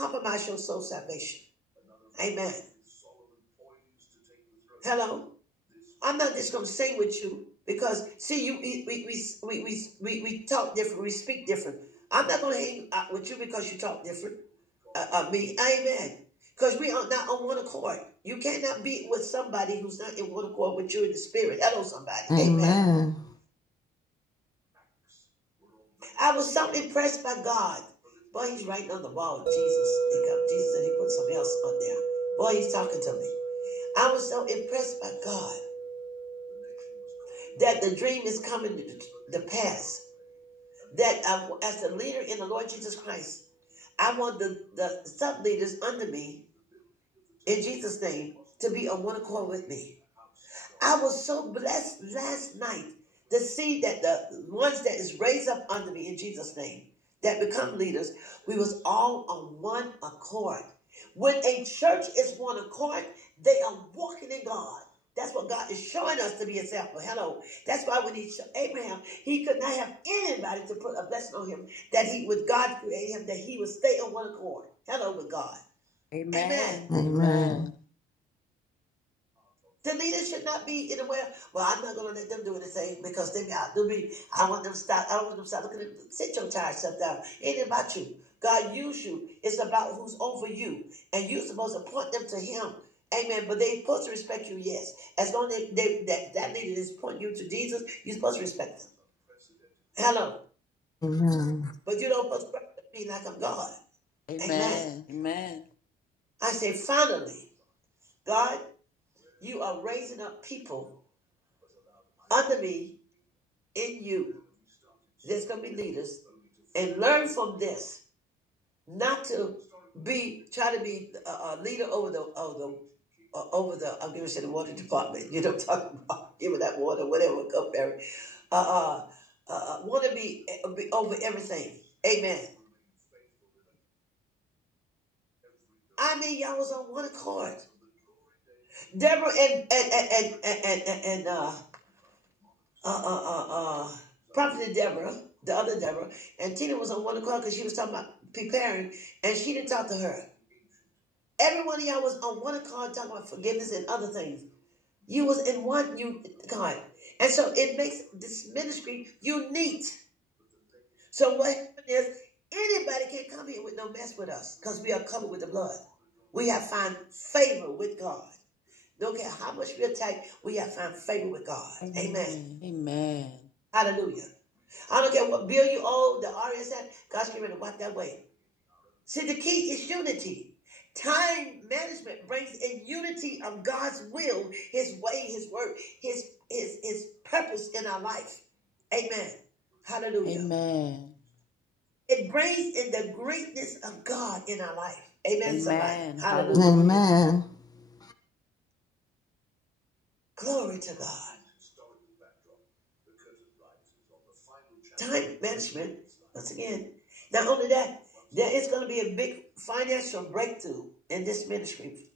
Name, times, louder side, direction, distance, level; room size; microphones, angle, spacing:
voice 1, 0.0-1.4 2.1-2.6 3.0-3.1 3.6-3.8 4.7-5.2 6.0-7.4 7.7-11.7 12.1-14.3 14.9-16.1 16.6-22.8 26.0-27.8 28.1-32.0 32.4-33.3 33.6-35.6 37.3-40.0 40.8-43.4 43.8-46.4 47.5-48.3 48.6-49.9 50.4-52.8 53.3-56.8 57.2-60.6 60.9-64.8 65.2-74.6 74.9-75.6 76.3-76.8 79.8-88.1 88.4-90.8 91.1-92.7 93.1-98.9 100.0-100.3 101.9-102.4 102.9-103.8 104.4-104.8 106.4-107.4 108.3-108.6 109.4-110.9 112.3-112.9 113.7-114.3 115.2-116.4 116.7-118.0 118.9-122.8 123.3-129.0 129.5-131.7 132.0-132.5 136.0-137.5 138.7-141.6 142.8-144.0 144.3-148.1 148.3-150.2 151.4-154.4 155.1-160.0 161.1-161.6 161.9-162.1 162.5-165.8 166.3-168.2 169.0-172.3 173.7-174.3 174.7-178.1 179.1-180.4 180.7-186.2 186.5-188.4 188.9-189.3 189.8-190.4 192.1-195.9 196.2-196.6 200.4-201.4 201.8-201.9 204.5-204.6 204.9-205.9 206.3-206.8 207.1-207.9 208.3-209.3 209.6-210.8 211.1-211.9, right 1 dB, 15° right, 5.7 m, -30 dB
voice 2, 22.3-23.2 76.9-77.7 101.0-101.7 196.5-197.5, left 3 dB, 20° left, 1.5 m, -22 dB
sound 1, 29.5-39.5, right 5 dB, 60° right, 5.7 m, -31 dB
voice 3, 76.1-77.7 104.3-105.7 171.8-173.4 190.2-191.1 195.5-197.0, left 9 dB, 55° left, 1.4 m, -32 dB
24.0 x 14.0 x 3.3 m
cardioid pair, 110°, 17 cm